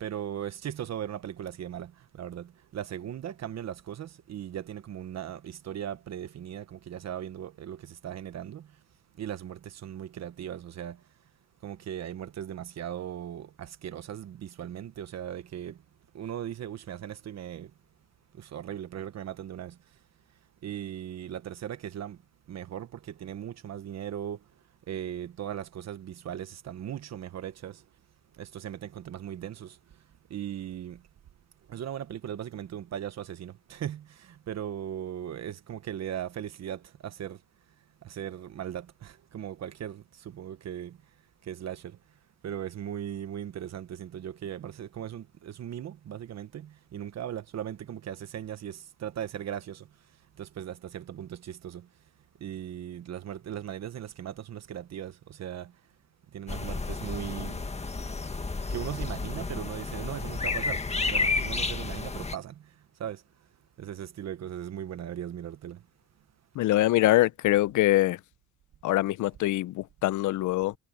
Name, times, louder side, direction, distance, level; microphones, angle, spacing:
voice 1, 0.0-8.8 9.2-11.1 11.6-15.8 16.1-17.7 18.3-20.0 20.6-22.2 22.5-24.4 24.9-27.8 28.3-30.0 30.3-31.0 31.7-37.4 38.0-41.0 41.4-42.0 42.4-51.9 52.4-55.8 56.3-57.6 58.7-60.8 61.1-63.2 63.8-65.8, right 10 dB, 60° right, 1.2 m, -38 dB
sound 1, 56.5-62.4, left 3 dB, 20° left, 1.8 m, -31 dB
voice 2, 66.6-68.2 68.8-70.7, left 16 dB, 80° left, 0.6 m, -24 dB
cardioid pair, 90°, 30 cm